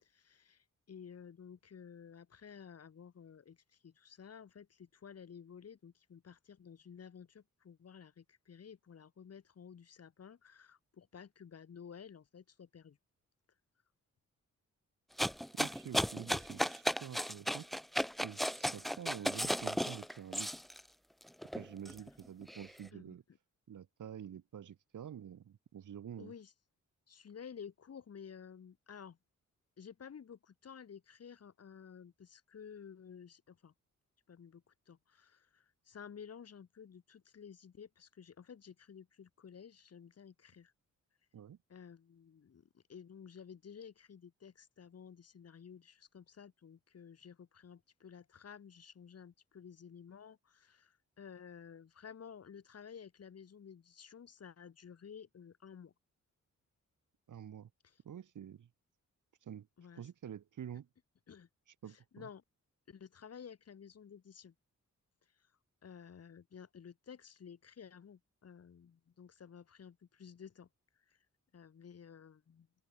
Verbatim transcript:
Et heu, donc heu, après avoir, heu, expliqué tout ça, en fait, l'étoile, elle est volée, donc ils vont partir dans une aventure pour pouvoir la récupérer et pour la remettre en haut du sapin pour pas que, bah, Noël, en fait, soit perdu. OK, OK, super intéressant et ça prend, heu, juste combien de faire un livre? Après j'imagine que ça dépend aussi de la taille, les pages et cetera, mais environ, heu Oui, c celui-là, il est court, mais hem, alors, j'ai pas mis beaucoup de temps à l'écrire, heu, parce que, heu, j enfin, j'ai pas mis beaucoup de temps. C'est un mélange un peu de toutes les idées parce que j'ai en fait, j'écris depuis le collège, j'aime bien écrire. ouais, Hem et donc j'avais déjà écrit des textes avant, des scénarios, des choses comme ça, donc heu, j'ai repris un petit peu la trame, j'ai changé un petit peu les éléments. Heu, vraiment, le travail avec la maison d'édition, ça a duré, heu, un mois. un mois. Ouais, c'est ça me je Voilà, pensais c que ça allait être plus long, je sais pas pourquoi. non, le travail avec la maison d'édition. Heu, bien le texte, je l'ai écrit avant, heu, donc ça m'a pris un peu plus de temps. Heu, mais heu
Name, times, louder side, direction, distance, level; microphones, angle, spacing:
voice 1, 0.0-13.0 22.9-23.2 26.2-26.5 27.1-29.2 29.8-33.7 34.3-40.7 41.7-55.9 57.8-58.0 59.8-60.1 61.3-61.5 61.9-62.4 62.9-64.5 65.4-65.5 65.8-70.7 71.1-71.2 71.5-72.7, left 7 dB, 50° left, 4.0 m, -53 dB
sound 1, 15.2-20.8 21.3-22.7, equal, ahead, 0.4 m, -35 dB
voice 2, 15.5-17.7 18.2-20.5 21.5-23.2 23.7-26.3 41.3-41.6 57.3-57.7 58.0-58.7 59.4-59.7 60.0-60.9 61.8-62.3, right 9 dB, 75° right, 4.4 m, -48 dB
wide cardioid pair, 150°, 31 cm